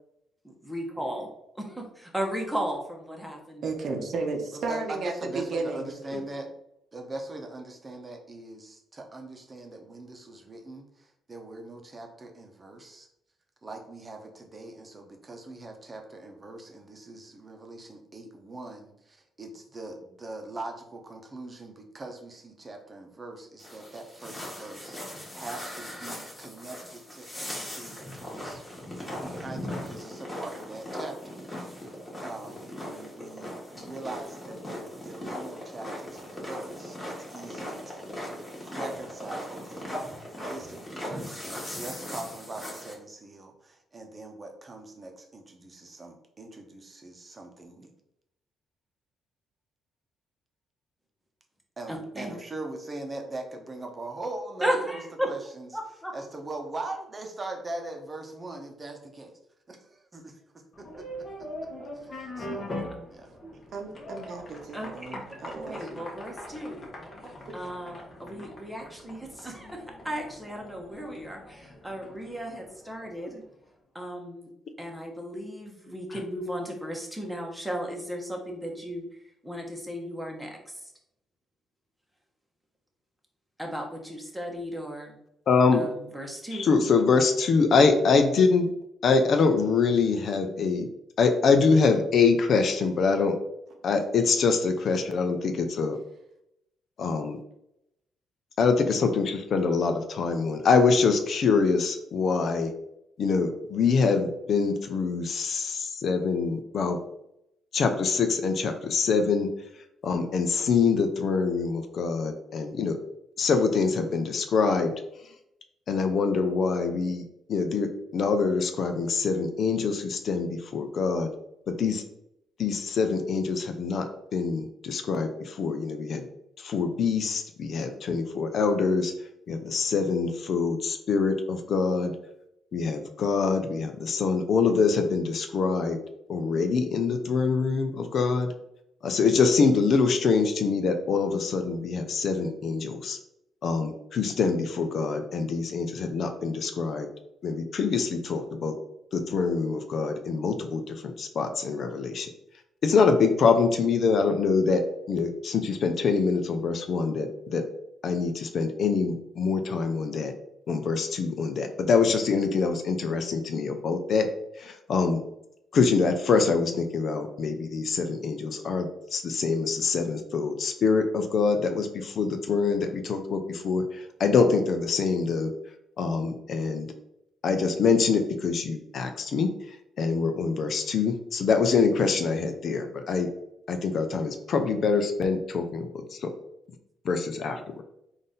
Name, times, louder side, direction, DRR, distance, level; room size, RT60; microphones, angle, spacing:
voice 1, 0.4-1.3 1.6-3.6 51.9-52.4 54.6-55.3 55.7-56.1 64.7-66.9 67.5-73.4 73.9-74.5 74.8-80.9 83.6-85.2 85.7-86.7, equal, ahead, 0 dB, 1.0 m, -35 dB
voice 2, 3.6-5.9 63.7-66.0, right 3 dB, 60° right, 3 dB, 0.7 m, -33 dB
voice 3, 4.7-6.5 6.9-13.1 13.6-28.8 29.2-47.9 51.8-55.0 55.3-55.7 56.1-59.4 59.7-61.7 61.9-62.7 63.1-63.3, right 2 dB, 30° right, 3 dB, 0.8 m, -41 dB
sound 1, 23.6-42.9, equal, 20° left, 1.5 m, -39 dB
sound 2, 60.7-73.5, left 1 dB, 40° left, 1.1 m, -42 dB
voice 4, 85.5-85.9 86.5-88.7 89.0-90.9 91.2-93.4 93.8-96.0 97.0-97.4 98.6-102.7 103.2-107.0 107.7-109.5 110.0-113.0 113.4-114.9 115.9-121.3 121.7-122.0 122.6-126.3 126.6-129.1 129.5-132.2 132.7-136.0 136.3-138.5 139.0-143.2 143.6-147.1 147.4-148.7 149.1-152.3 152.8-154.8 155.1-157.6 158.0-160.3 160.7-164.3 164.6-165.2 165.7-175.5 176.0-176.9 177.4-183.3 183.7-186.3 187.0-187.8, left 4 dB, 60° left, 7 dB, 0.5 m, -25 dB
3.8 x 2.6 x 3.8 m, 0.80 s
cardioid pair, 90°, 0 cm